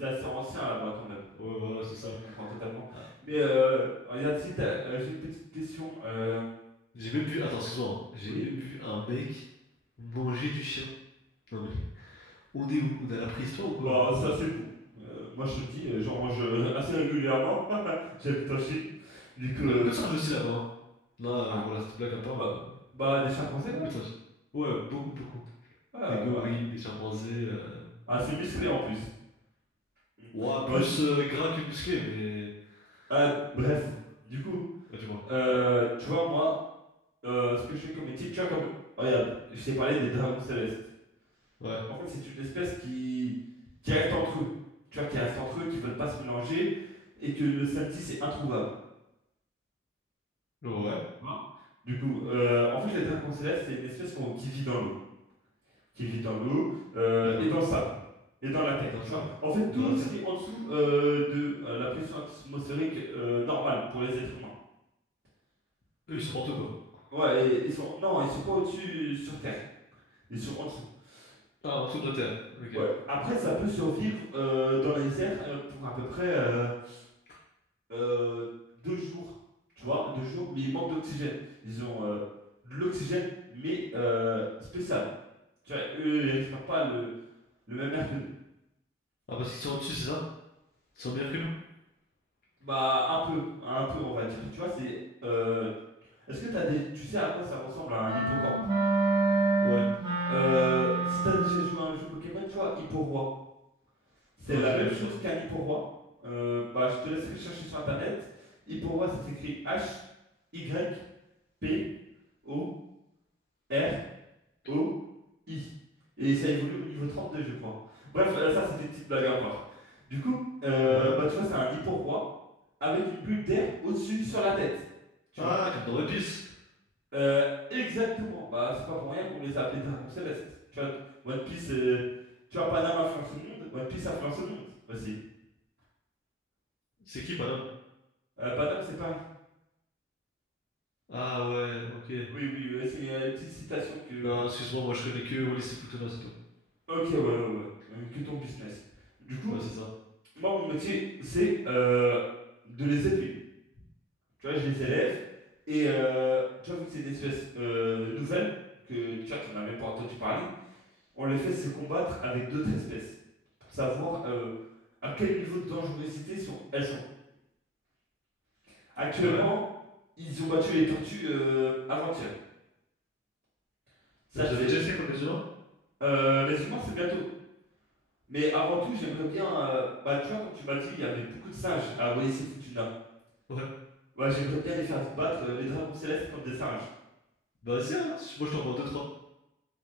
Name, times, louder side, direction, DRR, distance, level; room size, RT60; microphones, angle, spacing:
voice 1, 0.0-1.2 2.0-2.1 2.3-5.2 5.5-6.5 8.3-8.4 13.8-14.7 14.9-19.9 21.5-21.6 22.4-22.5 22.9-23.8 25.9-26.5 28.1-29.1 30.2-30.3 30.7-30.8 33.1-33.8 34.2-34.6 35.3-36.6 37.2-38.7 39.0-40.7 42.2-43.3 43.8-44.5 44.9-46.9 47.2-48.6 51.2-51.3 51.8-54.9 55.9-57.8 58.4-64.5 67.1-69.6 70.3-70.8 71.1-71.3 72.7-77.0 77.9-78.4 78.8-79.3 79.8-81.3 81.6-82.2 82.6-85.0 85.7-87.1 87.7-88.2 92.6-94.9 95.2-95.7 96.3-98.5 100.3-103.2 104.4-105.8 106.2-108.1 108.7-110.0 110.5-111.0 111.6-111.8 112.4-112.7 113.7-114.0 114.7-114.9 115.5-115.7 116.2-117.7 118.1-119.5 120.1-120.4 120.6-122.2 122.8-124.6 125.3-125.5 127.1-130.3 130.7-131.0 131.2-132.0 132.5-134.6 134.9-135.1 138.4-139.2 142.3-144.4 146.9-148.8 149.2-149.6 150.4-152.2 152.6-153.3 154.4-155.2 155.7-158.5 158.9-160.4 161.2-163.0 163.7-164.5 165.0-167.0 169.0-169.6 170.2-172.3 174.3-174.7 176.0-177.2 178.3-182.8 184.2-186.8, equal, 65° right, -12 dB, 1.0 m, -30 dB
voice 2, 1.3-2.6 2.9-3.0 6.9-9.4 10.0-10.9 11.5-14.0 19.7-20.7 21.2-22.6 23.1-23.2 23.9-24.1 24.5-25.4 26.1-28.2 30.3-33.1 33.5-33.9 34.9-35.2 41.6-41.8 50.6-51.0 57.2-57.6 58.9-59.3 59.7-60.1 66.1-66.7 71.6-72.8 89.3-90.2 91.0-91.5 99.6-99.9 104.4-105.1 120.8-121.1 125.4-126.5 137.1-137.6 141.1-142.3 144.2-146.3 149.5-149.9 169.2-169.4 174.3-175.4 183.5-183.7 187.6-189.0, left 2 dB, 55° left, -4 dB, 0.4 m, -33 dB
sound 1, 98.1-101.9, right 3 dB, 25° right, 0.4 m, -27 dB
2.2 x 2.1 x 2.9 m, 0.84 s
head